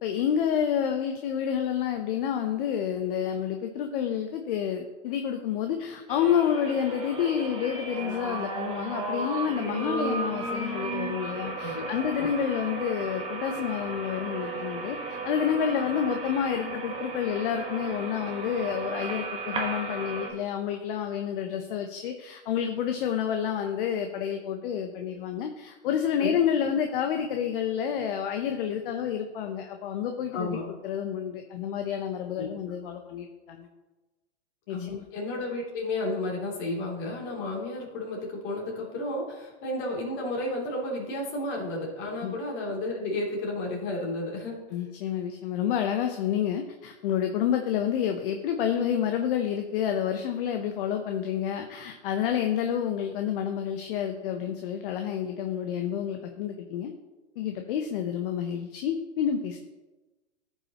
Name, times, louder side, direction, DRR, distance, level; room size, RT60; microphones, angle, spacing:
voice 1, 0.0-30.6 30.8-33.7 34.7-35.1 42.2-42.3 44.7-56.9 57.4-59.6, left 8 dB, 50° left, 5 dB, 0.8 m, -29 dB
sound 1, 6.1-20.3, right 3 dB, 15° right, 1.5 m, -34 dB
voice 2, 11.6-12.3 26.2-26.3 30.3-30.7 32.4-32.5 34.7-44.6, left 2 dB, 35° left, -2 dB, 3.0 m, -32 dB
14.5 x 5.7 x 3.0 m, 1.2 s
hypercardioid pair, 120°, 35 cm